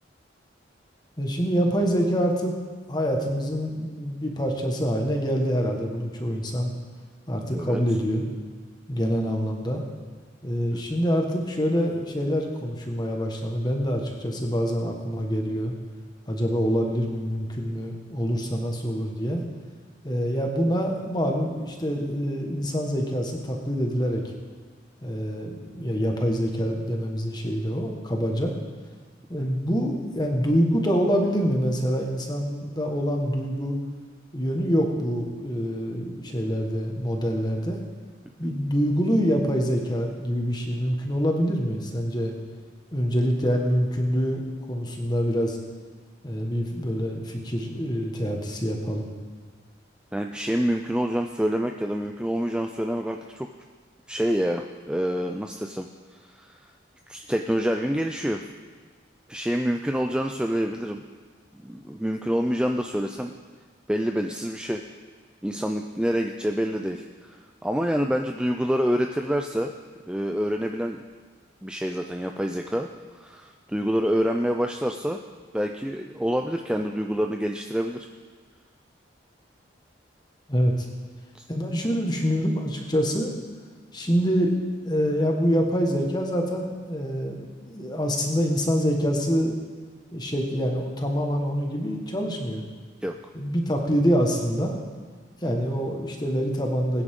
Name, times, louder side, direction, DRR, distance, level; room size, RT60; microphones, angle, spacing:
voice 1, 1.2-2.6 2.9-6.7 7.3-8.3 8.9-9.8 10.4-15.7 16.3-19.4 20.0-24.3 25.0-28.5 29.3-33.8 34.3-37.8 38.4-42.3 42.9-44.4 44.7-45.6 46.2-49.1 80.5-80.8 81.5-83.3 83.9-84.5 84.8-89.6 90.1-92.6 93.3-94.8 95.4-97.0, equal, 20° left, 2 dB, 1.6 m, -25 dB
voice 2, 7.5-7.8 10.7-10.8 29.4-29.5 50.1-53.5 54.1-56.6 57.1-58.4 59.3-61.0 61.6-63.3 63.9-64.8 65.4-69.7 70.1-71.0 71.6-75.2 75.5-78.1 81.3-81.4 93.0-93.2 95.5-95.6, equal, 5° right, 4 dB, 0.4 m, -27 dB
21.0 x 9.9 x 3.8 m, 1.5 s
head